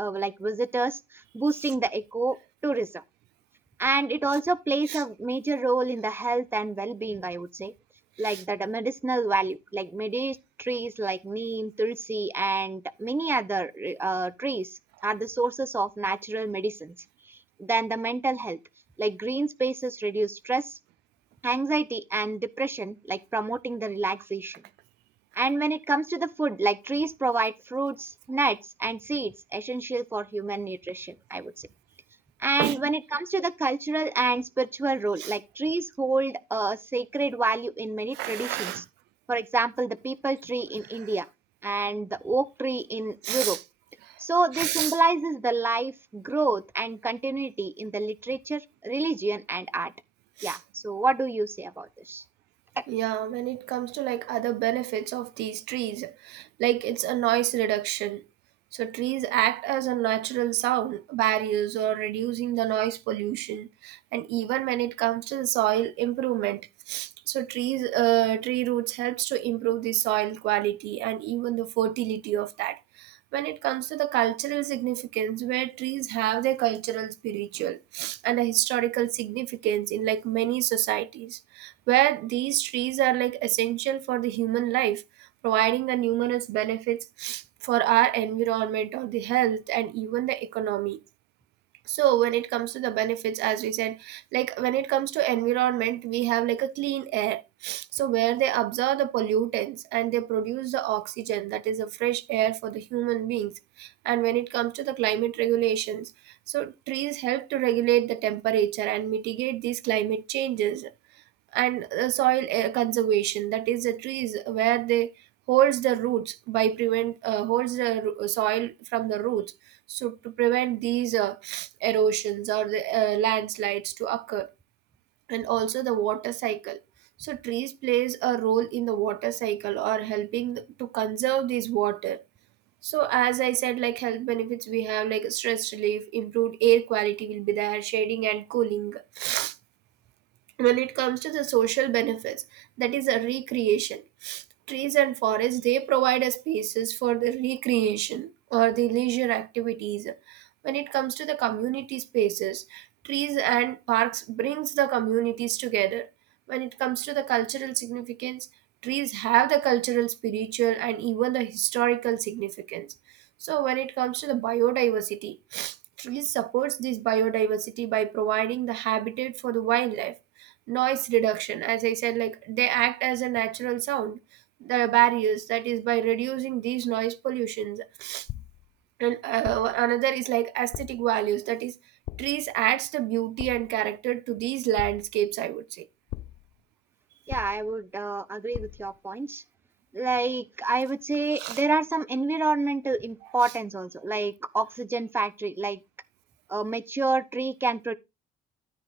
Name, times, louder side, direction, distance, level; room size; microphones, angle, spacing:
voice 1, 0.0-2.4 2.6-3.0 3.8-7.7 8.2-16.9 17.3-18.6 19.0-20.8 21.4-24.6 25.3-31.7 32.4-38.8 39.3-41.3 41.6-43.6 44.2-49.9 50.4-52.2 187.3-189.4 189.9-195.8 196.5-197.9, right 3 dB, 15° right, 0.7 m, -28 dB
voice 2, 38.1-38.8 41.0-41.1 43.2-43.6 44.0-44.2 44.5-45.0 50.4-50.6 52.9-58.2 58.7-91.0 91.9-110.9 111.5-115.1 115.5-119.5 119.9-124.5 125.3-126.8 127.2-132.2 132.8-139.6 140.6-156.1 156.5-158.5 158.8-162.9 163.4-174.2 174.6-178.3 179.0-181.7 182.2-185.9 191.3-191.6, right 13 dB, 85° right, 0.6 m, -26 dB
sound 1, 178.3-178.7 179.4-179.9 180.7-181.1 182.1-182.5 183.4-183.8 184.8-185.3 186.1-186.5 187.3-187.8 188.5-189.0, left 16 dB, 70° left, 0.4 m, -39 dB
13.0 x 4.8 x 4.0 m
cardioid pair, 110°, 17 cm